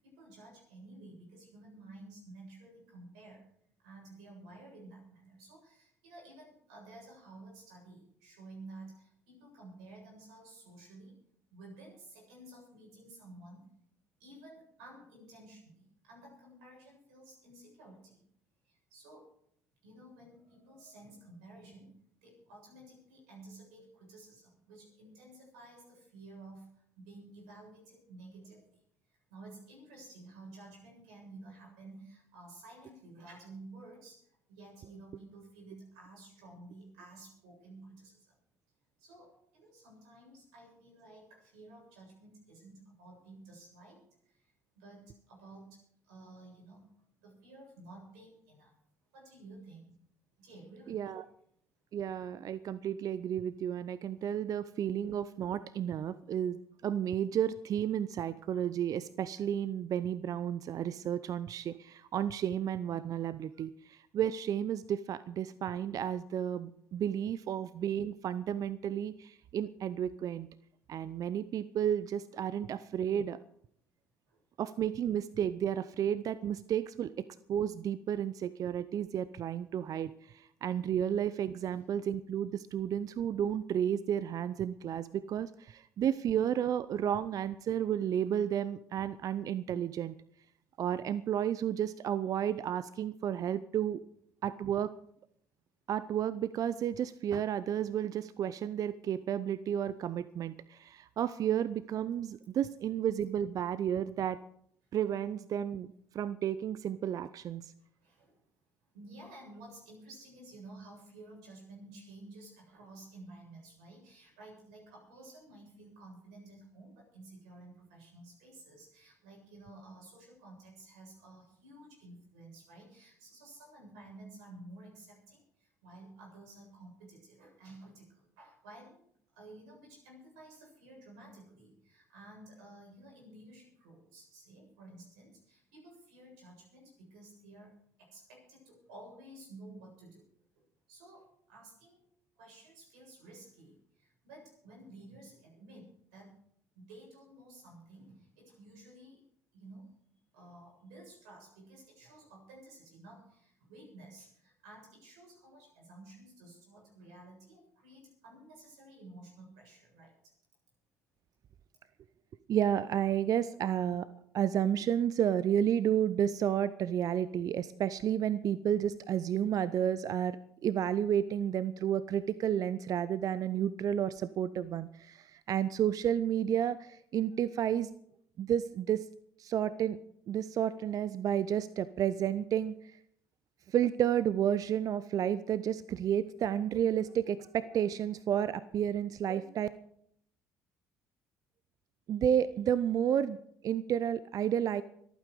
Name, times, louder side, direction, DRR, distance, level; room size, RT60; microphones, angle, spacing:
voice 1, 0.0-3.4 3.8-11.1 11.5-13.7 14.2-18.2 18.6-19.3 19.8-21.9 22.2-28.8 29.1-38.4 39.0-46.9 47.2-48.7 49.1-50.0 50.4-51.2 54.2-54.3 67.2-67.3 74.3-74.4 81.7-81.9 93.8-93.9 107.8-108.4 108.9-129.0 129.3-137.7 138.0-140.2 140.5-142.0 142.4-146.4 146.7-149.2 149.5-149.9 150.3-160.3, right 2 dB, 75° right, -1 dB, 7.7 m, -53 dB
voice 2, 50.9-51.2 51.9-56.6 56.8-70.5 70.9-73.4 74.6-80.1 80.6-90.1 90.8-94.0 94.4-94.9 95.9-104.4 104.9-105.9 106.1-107.6 162.5-164.1 164.3-170.4 170.6-177.9 178.4-179.0 179.4-180.0 180.3-182.7 183.7-189.7 192.1-194.8, right 9 dB, 50° right, 16 dB, 0.6 m, -32 dB
24.5 x 9.3 x 5.0 m, 0.69 s
hypercardioid pair, 55°, 8 cm